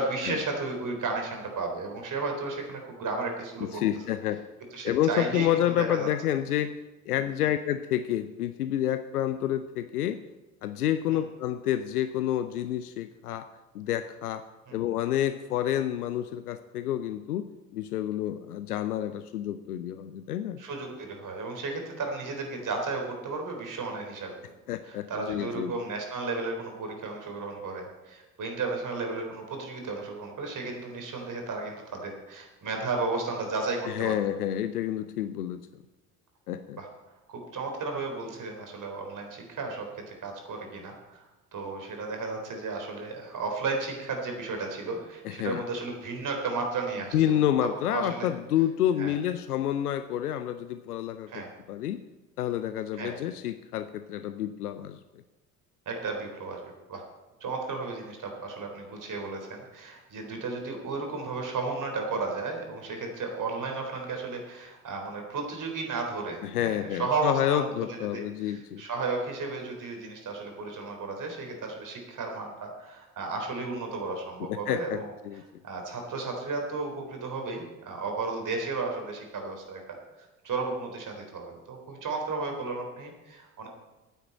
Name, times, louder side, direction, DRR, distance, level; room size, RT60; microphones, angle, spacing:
voice 1, 0.0-3.8 4.7-6.1 11.1-11.2 14.7-14.8 20.6-24.4 24.9-34.2 36.8-36.9 37.3-41.3 41.5-48.3 49.0-49.1 51.3-51.5 53.0-53.1 55.9-57.0 57.4-75.1 75.6-80.0 80.4-83.7, right 3 dB, 45° right, 3 dB, 3.9 m, -34 dB
voice 2, 3.7-4.4 4.8-6.7 7.1-10.2 10.6-13.5 13.7-14.4 14.7-20.6 24.7-25.7 33.8-35.6 36.5-36.8 45.2-45.6 47.1-52.0 52.4-55.0 66.4-68.8 74.5-75.0 75.2-75.4, left 11 dB, 85° left, 11 dB, 0.6 m, -29 dB
9.8 x 8.1 x 8.6 m, 1.1 s
figure-of-eight pair, 55°, 44 cm